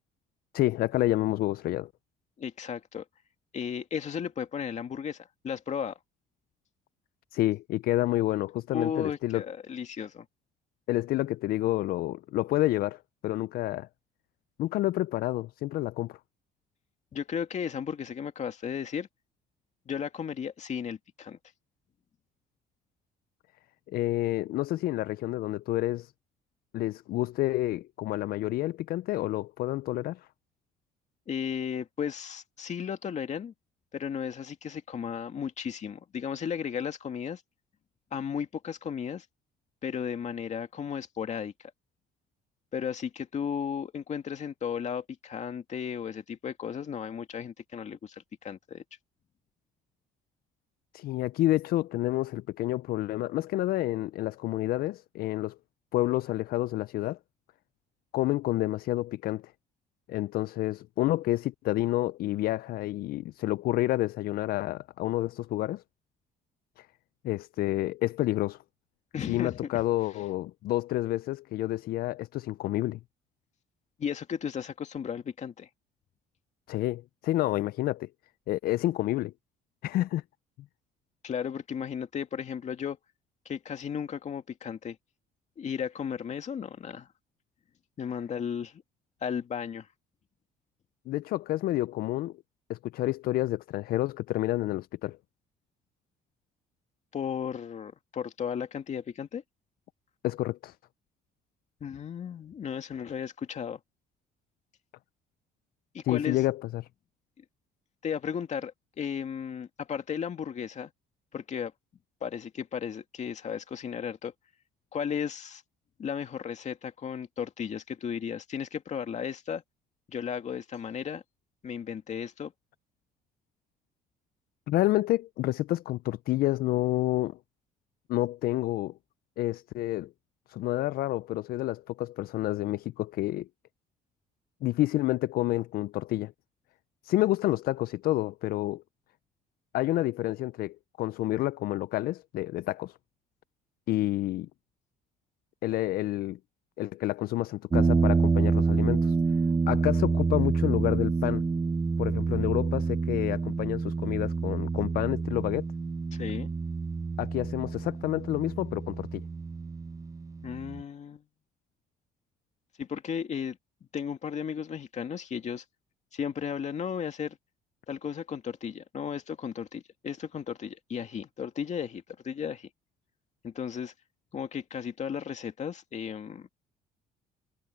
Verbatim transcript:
Sí, acá le llamamos huevo estrellado. Exacto. Eh, eso se le puede poner en la hamburguesa. ¿Lo has probado? Sí, y queda muy bueno. Justamente el Uy, estilo, qué delicioso. el estilo que te digo lo, lo puede llevar, pero nunca, nunca lo he preparado, siempre la compro. Yo creo que esa hamburguesa que me acabaste de decir, yo la comería sin el picante. Eh, no sé si en la región de donde tú eres les guste como a la mayoría el picante o lo puedan tolerar. Eh, pues sí lo toleran, pero no es así que se coma muchísimo. Digamos, se le agrega a las comidas, a muy pocas comidas, pero de manera como esporádica. Pero así que tú encuentres en todo lado picante o ese tipo de cosas, no, hay mucha gente que no le gusta el picante, de hecho. Sí, aquí de hecho tenemos el pequeño problema, más que nada en, en las comunidades, en los pueblos alejados de la ciudad, comen con demasiado picante. Entonces, uno que es citadino y viaja y se le ocurre ir a desayunar a, a uno de estos lugares, este, es peligroso. Sí, me ha tocado dos, tres veces que yo decía, esto es incomible. Y eso que tú estás acostumbrado al picante. Sí, sí, no, imagínate, e- es incomible. Claro, porque imagínate, por ejemplo, yo que casi nunca como picante, ir a comerme eso, no, nada. Me manda al, al baño. De hecho, acá es medio común escuchar historias de extranjeros que terminan en el hospital. Por, por toda la cantidad de picante. Es correcto. Mm, no, eso no lo había escuchado. ¿Y Sí, cuál sí llega es? a pasar. Te iba a preguntar, em, aparte de la hamburguesa, porque parece que parece que sabes cocinar harto, ¿cuál es la mejor receta con tortillas que tú dirías? Tienes que probarla esta, yo la hago de esta manera, me inventé esto. Realmente recetas con tortillas no, no tengo. Este, sonará raro, pero soy de las pocas personas de México que difícilmente comen con tortilla. Sí me gustan los tacos y todo, pero hay una diferencia entre consumirla como en locales de, de tacos y el, el, el que la consumas en tu casa para acompañar los alimentos. Acá se ocupa mucho en lugar del pan. Por ejemplo, en Europa sé que acompañan sus comidas con, con pan estilo baguette. Sí. Aquí hacemos exactamente lo mismo, pero con tortilla. Mm, sí, porque eh, tengo un par de amigos mexicanos y ellos siempre hablan, no, voy a hacer tal cosa con tortilla, no, esto con tortilla, esto con tortilla, y ají, tortilla y ají, tortilla y ají. Entonces, como que casi todas las recetas em,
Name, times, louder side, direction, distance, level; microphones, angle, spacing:
voice 1, 0.5-1.9 7.3-9.4 10.9-13.9 14.6-16.2 23.9-26.1 26.7-30.2 50.9-55.6 55.9-57.2 58.1-59.4 60.1-65.8 66.8-66.9 67.2-68.6 69.3-73.0 76.7-78.1 78.5-79.3 79.8-80.2 91.1-92.3 92.7-95.2 100.2-100.7 106.0-106.9 124.7-127.4 128.1-128.9 129.4-130.1 130.5-133.5 134.6-136.3 137.0-138.8 139.7-143.0 143.9-144.5 145.6-146.4 146.8-149.2 149.7-151.4 152.0-155.6 157.2-159.2, left 16 dB, 60° left, 0.4 m, -29 dB
voice 2, 2.4-3.0 3.5-6.0 8.7-10.3 17.1-19.1 19.9-21.4 31.3-33.5 33.9-37.4 38.1-39.3 39.8-41.7 42.7-48.8 69.1-69.8 74.0-75.7 81.2-83.0 83.5-85.0 85.6-87.1 88.0-88.8 89.2-89.9 97.1-99.4 101.8-103.8 105.9-106.4 108.0-110.9 111.3-111.7 112.2-114.3 114.9-115.6 116.0-119.6 120.1-121.2 121.6-122.5 156.1-156.5 160.4-161.2 162.8-163.6 163.9-165.6 166.1-167.4 167.9-172.7 173.4-173.9 174.3-176.5, left 7 dB, 45° left, 2.3 m, -35 dB
sound 1, 147.7-160.8, right 4 dB, 20° right, 0.8 m, -28 dB
cardioid pair, 110°, 17 cm